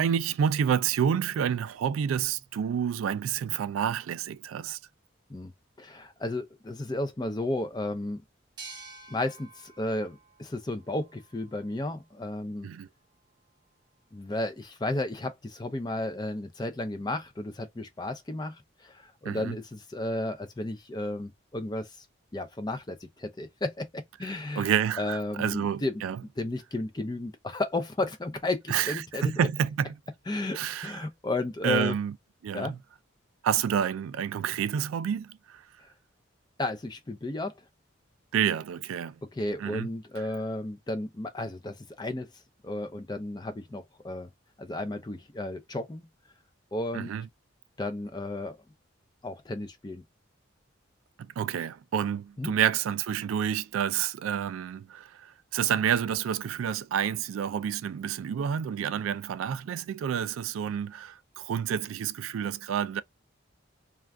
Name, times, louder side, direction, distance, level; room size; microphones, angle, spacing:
voice 1, 0.0-4.8 12.6-12.9 19.2-19.6 24.2-26.2 28.7-30.0 30.5-31.1 31.6-32.1 32.4-32.8 33.4-35.7 38.3-39.2 39.6-39.9 40.2-40.3 46.9-47.3 51.2-63.0, right 8 dB, 90° right, 0.3 m, -29 dB
voice 2, 5.8-8.2 9.1-12.7 14.1-22.1 22.3-24.7 25.0-26.0 26.4-29.3 30.3-31.9 32.5-32.7 36.6-37.5 39.4-42.3 42.6-44.3 44.6-46.0 46.7-47.1 47.8-48.6 49.2-50.0 52.4-52.5, left 2 dB, 20° left, 0.4 m, -33 dB
sound 1, 8.6-11.9, right 4 dB, 20° right, 0.6 m, -49 dB
2.4 x 2.3 x 3.3 m
head